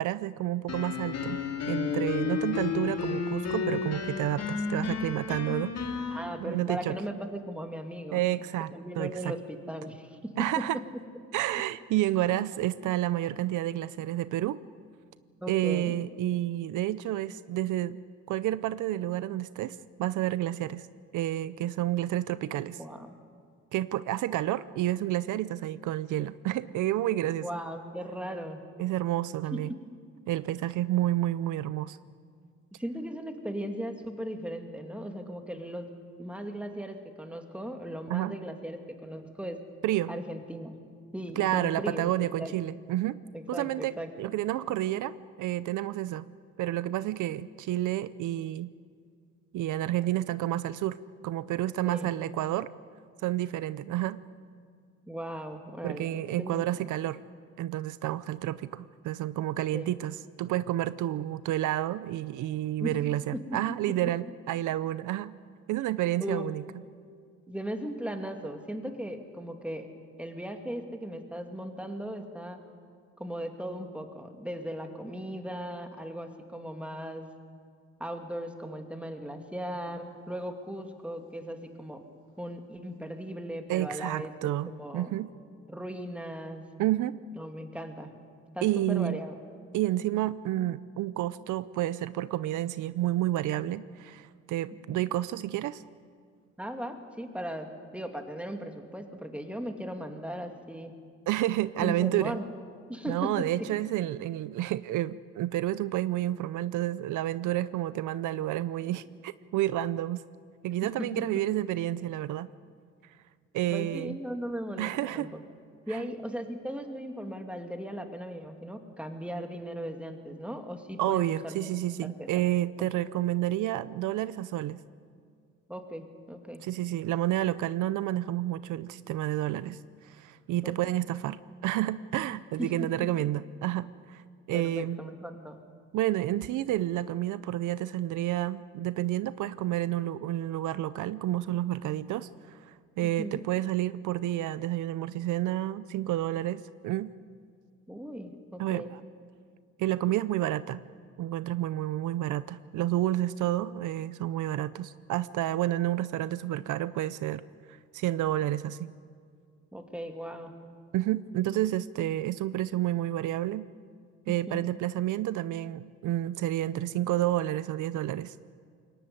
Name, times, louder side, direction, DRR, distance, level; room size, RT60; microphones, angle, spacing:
voice 1, 0.0-1.4 1.7-5.7 6.4-6.9 8.1-9.3 10.4-10.8 11.3-14.6 15.5-18.0 18.3-20.8 21.1-22.8 23.7-27.5 28.8-29.7 30.3-32.0 38.1-38.3 39.8-40.1 41.4-43.2 43.5-46.3 46.6-48.7 49.5-51.0 51.2-52.7 53.2-54.2 55.8-57.2 57.6-65.3 65.7-66.6 83.7-85.3 86.8-87.2 88.6-89.2 89.7-95.8 101.3-102.4 103.1-110.2 110.6-112.5 113.5-114.2 114.8-115.3 115.9-116.0 121.0-124.8 126.6-129.8 130.0-134.2 134.5-135.0 135.9-147.1 148.6-149.0 149.8-150.8 151.2-157.4 157.7-158.9 160.9-163.7 164.3-168.3, right 14 dB, 80° right, 16 dB, 0.6 m, -30 dB
sound 1, 0.7-6.2, left 6 dB, 55° left, 2.9 m, -32 dB
voice 2, 6.1-8.2 8.7-10.2 15.4-15.9 22.8-23.1 27.4-28.6 32.8-35.9 36.2-39.6 40.1-40.8 41.1-42.5 43.3-44.1 51.8-52.1 55.1-56.9 59.7-59.9 62.8-62.9 66.2-66.5 67.5-69.9 70.2-72.6 73.2-77.3 78.0-82.0 82.4-85.1 85.7-86.6 87.4-88.1 88.5-89.4 94.9-95.0 96.6-97.7 97.9-100.9 101.8-102.4 102.9-103.3 103.6-103.7 108.8-109.0 110.8-110.9 113.6-115.3 115.9-121.7 122.0-122.4 125.7-126.6 130.6-130.9 132.6-132.7 134.5-135.6 143.0-143.4 147.9-148.9 159.7-160.5 164.5-164.6, equal, 5° right, 5 dB, 2.6 m, -38 dB
22.0 x 18.0 x 9.7 m, 2.1 s
cardioid pair, 90°, 30 cm